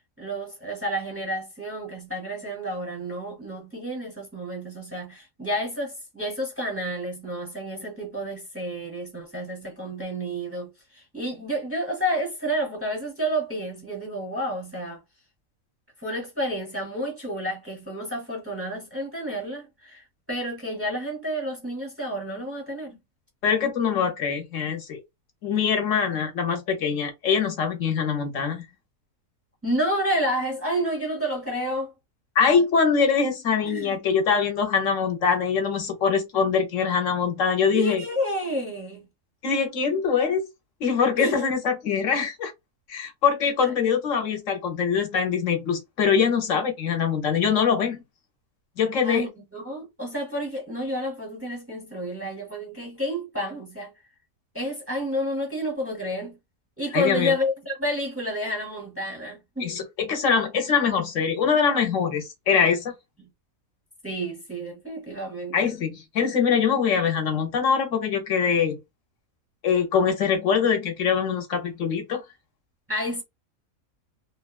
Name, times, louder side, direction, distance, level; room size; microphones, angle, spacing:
voice 1, 0.2-15.0 16.0-23.0 29.6-31.9 33.6-34.0 37.7-39.1 41.2-41.5 43.6-43.7 49.0-53.9 54.5-56.4 56.8-59.7 64.0-65.7 72.9-73.2, equal, 15° right, 0.7 m, -30 dB
voice 2, 23.4-25.0 25.4-28.7 32.3-38.0 39.4-40.5 40.8-42.5 42.9-48.0 48.8-49.3 56.9-57.3 59.6-62.9 65.5-68.8 69.6-72.2, left 6 dB, 65° left, 1.1 m, -23 dB
3.0 x 2.2 x 2.3 m
omnidirectional pair, 1.5 m